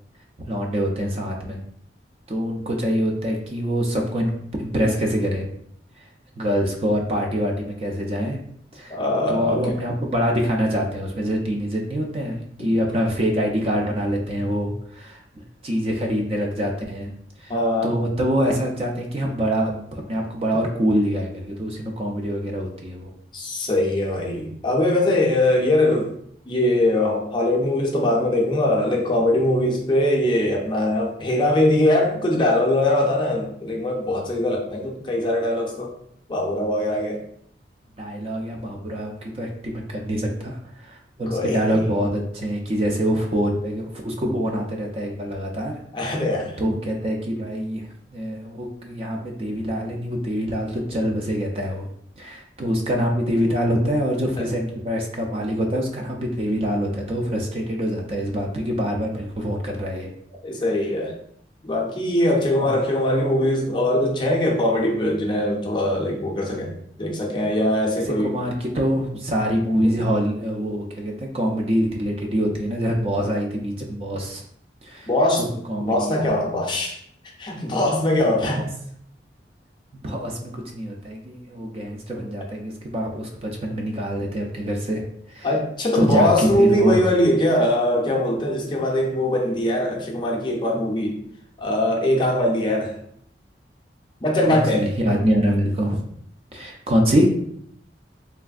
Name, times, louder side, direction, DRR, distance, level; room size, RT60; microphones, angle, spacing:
voice 1, 0.5-1.6 2.3-4.3 4.6-5.5 6.4-8.4 8.7-9.0 9.3-15.2 15.6-17.1 17.4-17.5 17.8-23.1 38.0-45.7 46.6-51.9 52.2-60.1 62.6-62.8 68.2-74.4 74.8-75.1 75.4-76.4 78.4-78.6 79.9-85.5 85.9-87.1 94.5-96.0 96.5-97.3, equal, 35° right, 1 dB, 0.4 m, -25 dB
voice 2, 8.9-9.8 17.5-17.9 23.3-26.1 26.5-35.9 36.3-37.2 41.3-41.8 45.9-46.6 54.4-54.5 60.4-61.1 61.6-68.4 69.8-69.9 75.1-75.5 75.9-77.0 77.4-78.7 85.4-91.1 91.6-93.0 94.2-94.9, left 1 dB, 25° left, -1 dB, 0.5 m, -21 dB
3.3 x 2.5 x 2.4 m, 0.67 s
head